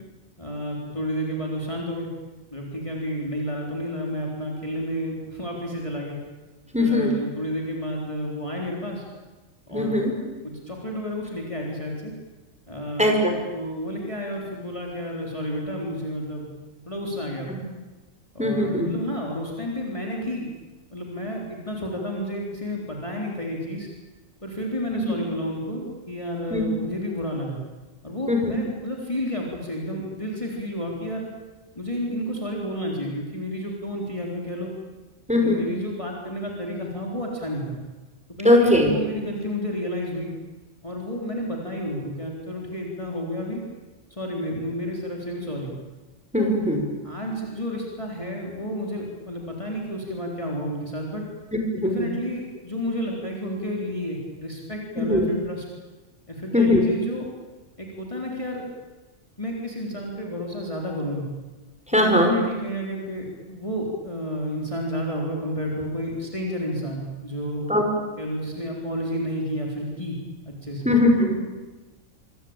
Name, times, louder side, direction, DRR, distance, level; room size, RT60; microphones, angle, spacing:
voice 1, 0.4-2.1 2.5-6.2 6.8-9.0 9.7-10.0 10.4-12.1 12.7-13.2 13.5-16.5 16.9-17.5 18.3-20.5 20.9-23.9 24.4-27.6 28.0-31.3 31.8-34.7 35.3-37.8 38.4-40.3 40.8-43.6 44.1-45.7 46.4-46.5 47.0-51.3 51.8-55.6 56.3-57.3 57.8-58.7 59.4-61.3 61.9-67.7 68.2-70.2 70.5-70.9, equal, 25° left, -1 dB, 3.9 m, -31 dB
voice 2, 6.7-7.1 9.7-10.1 13.0-13.4 18.4-19.0 24.9-25.2 26.5-26.6 28.3-28.5 35.3-35.6 38.4-38.9 46.3-46.8 51.5-52.1 55.0-55.2 56.5-56.8 61.9-62.3 67.7-67.8 70.9-71.4, left 1 dB, 5° right, 2 dB, 5.5 m, -20 dB
25.5 x 25.0 x 8.9 m, 1.2 s
omnidirectional pair, 1.4 m